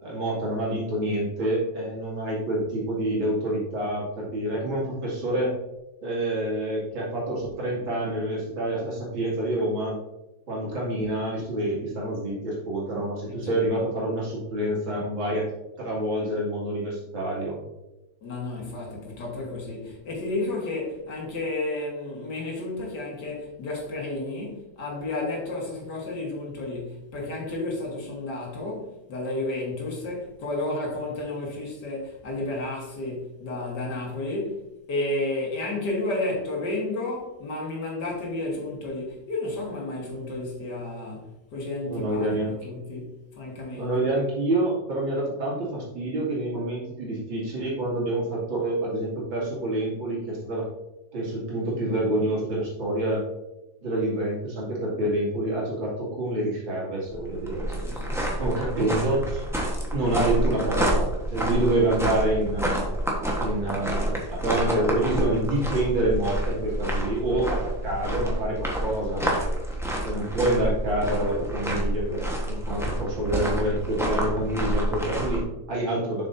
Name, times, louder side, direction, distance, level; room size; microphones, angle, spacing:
voice 1, 0.0-5.5 6.0-10.0 10.5-15.5 15.8-17.6 41.9-42.5 43.7-50.7 51.1-53.2 53.8-57.8 58.4-59.4 59.9-62.9 63.4-69.2 70.0-76.3, right 1 dB, 85° right, 3.1 m, -27 dB
voice 2, 13.3-13.6 18.2-44.0 57.9-58.4, left 2 dB, 60° left, 2.2 m, -32 dB
sound 1, 57.1-75.4, right 1 dB, ahead, 0.9 m, -28 dB
7.3 x 6.4 x 2.7 m
omnidirectional pair, 2.1 m